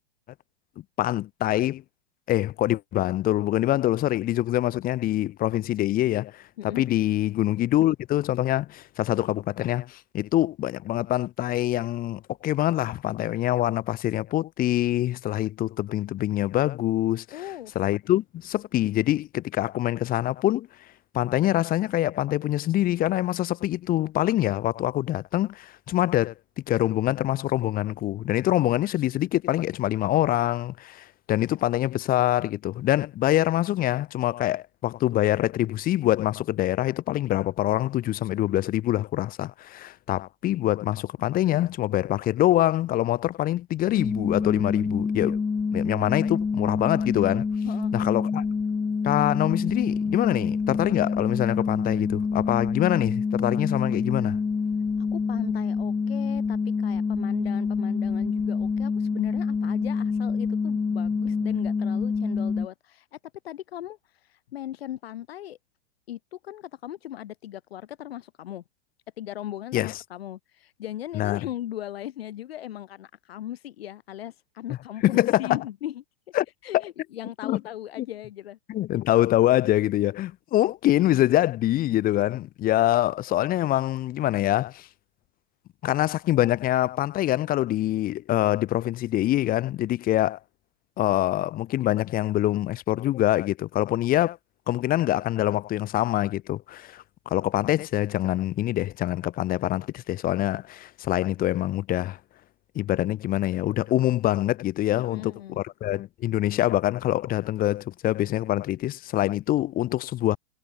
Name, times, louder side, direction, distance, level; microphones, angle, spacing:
voice 1, 1.0-1.8 2.3-17.4 17.8-20.7 21.1-26.3 26.7-45.4 45.7-47.4 47.9-48.4 49.0-54.4 69.7-69.9 71.1-71.4 75.0-75.6 76.3-76.5 76.7-76.8 77.4-77.6 78.0-78.1 78.7-84.9 85.8-90.4 91.0-94.4 94.7-102.2 102.8-110.4, left 14 dB, 25° left, 3.6 m, -25 dB
voice 2, 6.6-6.9 17.3-17.7 47.6-47.9 55.0-63.2 63.4-65.6 66.1-68.6 69.2-76.0 76.6-78.6 104.9-105.6, left 12 dB, 65° left, 7.8 m, -38 dB
sound 1, 44.0-62.7, left 5 dB, 10° left, 2.3 m, -26 dB
hypercardioid pair, 140°, 32 cm